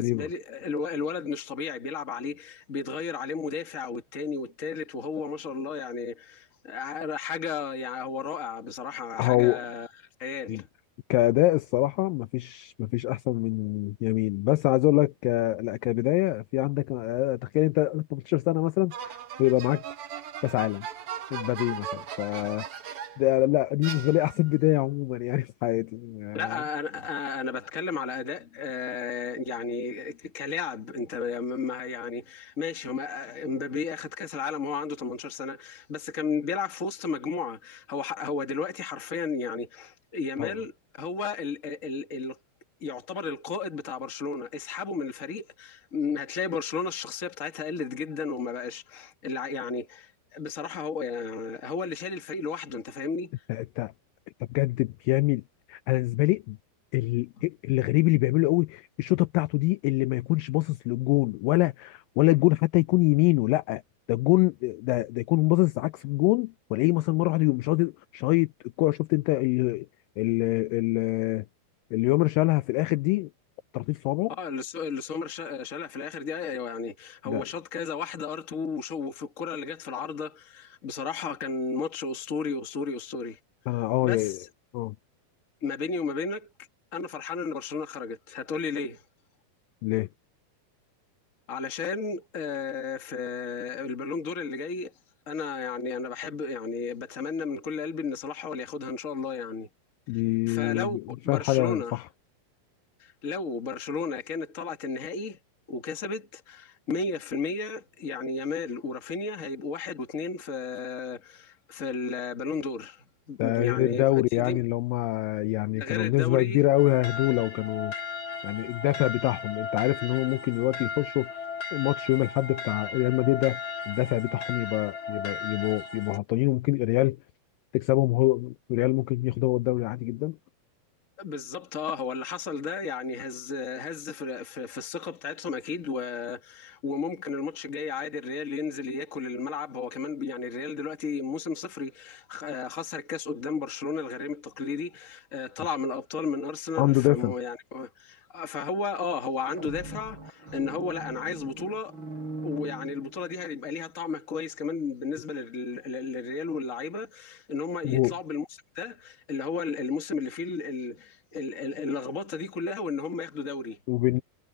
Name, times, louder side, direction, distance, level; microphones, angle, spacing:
voice 1, 0.0-9.9 10.2-10.7 26.3-42.4 42.8-53.3 57.4-57.5 74.4-83.4 84.0-84.4 85.6-86.5 86.9-89.0 91.5-94.9 95.3-99.7 100.5-102.0 103.0-105.4 105.7-114.6 115.7-116.6 131.2-152.0 152.4-158.5 158.7-163.8, left 5 dB, 30° left, 1.5 m, -33 dB
voice 2, 9.2-9.6 10.5-10.6 11.1-19.8 20.4-20.9 21.3-22.7 23.2-26.6 40.4-40.5 53.5-53.9 54.4-55.4 55.7-56.6 56.9-63.8 64.1-68.5 68.8-69.9 70.2-71.5 71.9-73.3 73.7-74.3 77.3-77.5 83.7-84.4 84.7-85.0 89.8-90.1 100.1-101.0 101.3-102.1 113.4-117.9 118.4-121.3 121.7-123.6 123.9-127.2 127.7-130.4 146.8-147.3 157.8-158.1 163.9-164.2, left 20 dB, 80° left, 2.0 m, -25 dB
sound 1, 18.9-23.3 23.8-24.6, right 8 dB, 75° right, 1.2 m, -38 dB
sound 2, 116.8-126.2, left 6 dB, 50° left, 3.5 m, -36 dB
sound 3, 149.3-153.5, right 2 dB, 30° right, 7.4 m, -40 dB
omnidirectional pair, 4.4 m